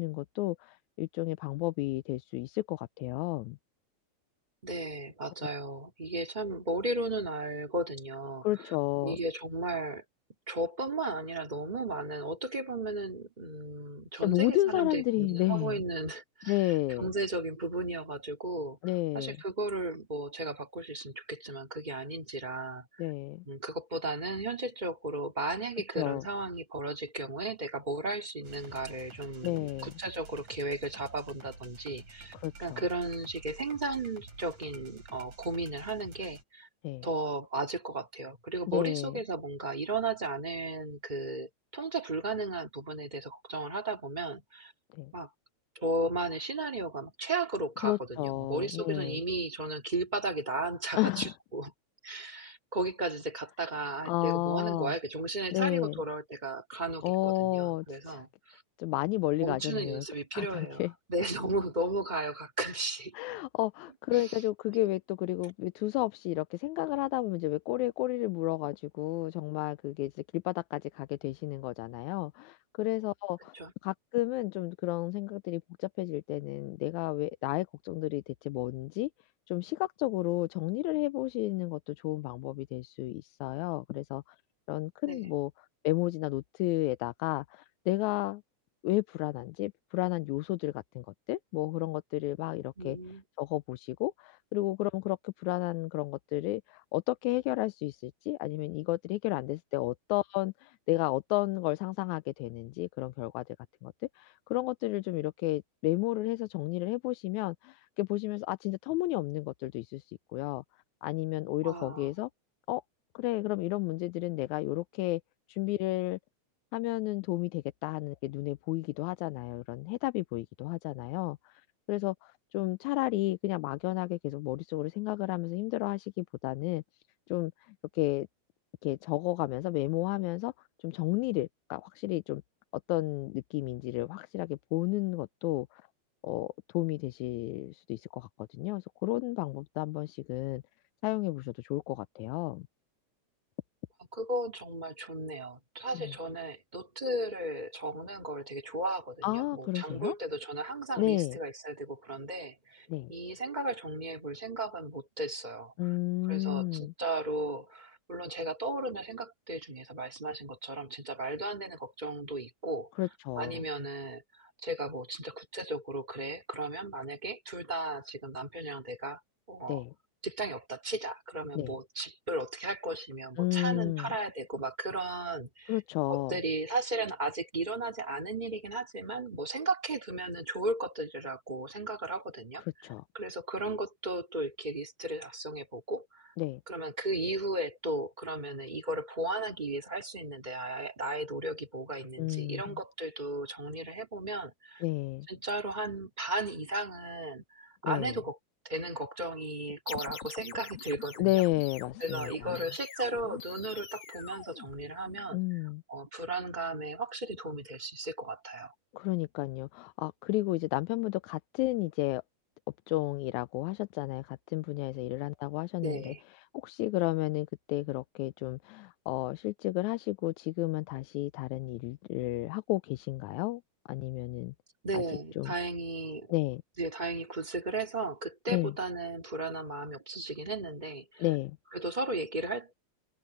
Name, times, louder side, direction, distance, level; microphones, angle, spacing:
voice 1, 0.0-3.6 8.4-9.2 14.1-15.8 16.5-17.1 18.8-19.4 23.0-23.5 26.0-26.2 29.4-29.9 32.3-32.8 36.8-37.1 38.7-39.2 44.9-45.1 47.8-49.2 51.0-51.3 54.1-54.9 55.5-56.0 57.0-58.3 58.8-60.0 60.3-60.9 63.1-73.6 73.8-79.1 79.5-84.2 84.7-85.5 85.8-88.4 88.8-93.0 93.4-103.4 103.8-110.6 111.0-112.3 112.7-112.8 113.2-115.2 115.5-116.2 116.7-121.6 121.9-126.8 127.3-128.3 128.8-130.5 130.8-132.4 132.9-135.8 136.2-140.6 141.0-142.6 145.9-146.1 149.2-150.2 151.0-151.4 152.9-153.1 155.8-156.9 163.0-163.6 169.7-169.9 171.6-171.7 173.4-174.1 175.7-176.4 182.8-183.0 186.4-186.6 192.2-192.8 194.8-195.3 197.8-198.2 201.2-202.6 205.3-205.8 208.9-212.2 212.9-223.6 223.9-224.5 224.9-225.0 225.4-225.5 226.3-226.6 228.5-228.8 231.2-231.6, left 19 dB, 85° left, 1.9 m, -32 dB
voice 2, 4.6-8.5 9.0-10.0 10.5-16.6 17.0-18.8 19.1-23.0 23.5-36.7 37.0-44.7 45.1-45.3 45.8-51.7 52.0-58.6 59.4-63.1 64.1-64.3 73.5-73.7 85.1-85.3 92.8-93.2 111.6-112.1 144.1-155.7 156.2-162.9 163.4-169.2 169.5-169.8 170.2-175.7 176.1-182.6 183.1-186.3 186.7-194.8 195.3-198.4 198.6-201.4 202.0-205.4 205.9-208.7 215.8-216.2 224.8-226.3 226.8-231.2 231.7-232.7, right 2 dB, 15° right, 2.0 m, -35 dB
sound 1, 28.4-36.4, right 3 dB, 75° right, 9.6 m, -50 dB
sound 2, 199.9-205.3, left 7 dB, 55° left, 2.6 m, -45 dB
omnidirectional pair, 3.3 m